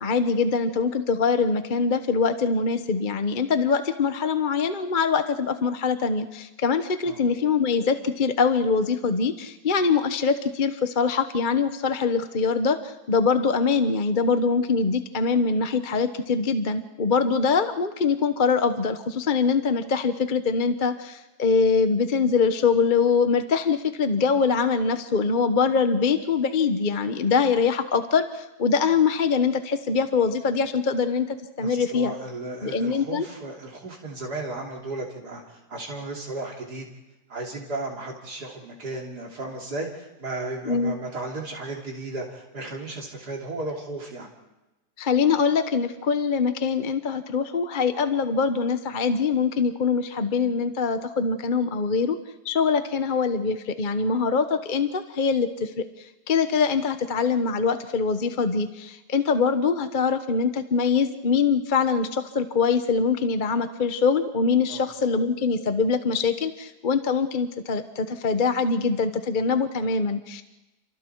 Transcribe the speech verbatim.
عادي جدًا أنت ممكن تغيّر المكان ده في الوقت المناسب، يعني أنت دلوقتي في مرحلة معيّنة ومع الوقت هتبقى في مرحلة تانية، كمان فكرة إن آه. في مميزات كتير أوي للوظيفة دي، يعني مؤشرات كتير في صالحك يعني وفي صالح الاختيار ده، ده برضه أمان، يعني ده برضه ممكن يدّيك أمان من ناحية حاجات كتير جدًا، وبرضه ده ممكن يكون قرار أفضل، خصوصًا إن أنت مرتاح لفكرة إن أنت آآ بتنزل الشغل ومرتاح لفكرة جو العمل نفسه، إن هو برّه البيت وبعيد يعني، ده هيريحك أكتر وده أهم حاجة إن أنت تحس بيها في الوظيفة دي عشان تقدر إن أنت تستمر بس فيها، هو ال ال لإن أنت الخوف الخوف من زمايل العمل دُولة يبقى عشان أنا لسه رايح جديد، عايزين بقى ما حدّش ياخد مكان فاهمة إزاي؟ ما ما ما إمم. ما اتعلّمش حاجات جديدة، ما يخلّونيش أستفاد، هو ده الخوف يعني. خلّيني أقول لك إن في كل مكان أنت هتروحه هيقابلك برضه ناس عادي ممكن يكونوا مش حابين إن أنت تاخد مكانهم أو غيره، شغلك هنا هو اللي بيفرق، يعني مهاراتك أنت هي اللي بتفرق، كده، كده أنت هتتعلم مع الوقت في الوظيفة دي، أنت برضه هتعرف إن أنت تميّز مين فعلًا الشخص الكويس اللي ممكن يدعمك في الشغل، ومين الشخص آه. اللي ممكن يسبب لك مشاكل، وأنت ممكن تت تتفاداه عادي جدًا، تتجنبه تمامًا.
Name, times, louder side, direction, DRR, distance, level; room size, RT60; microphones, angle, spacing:
voice 1, 0.0-32.1 32.6-33.3 40.6-40.9 45.0-52.2 52.4-55.8 56.3-70.4, left 5 dB, 35° left, 9 dB, 1.0 m, -23 dB
voice 2, 31.6-36.9 37.3-44.3 64.7-64.9, right 2 dB, 75° right, -1 dB, 3.4 m, -35 dB
30.0 x 28.5 x 4.6 m, 1.0 s
omnidirectional pair, 1.7 m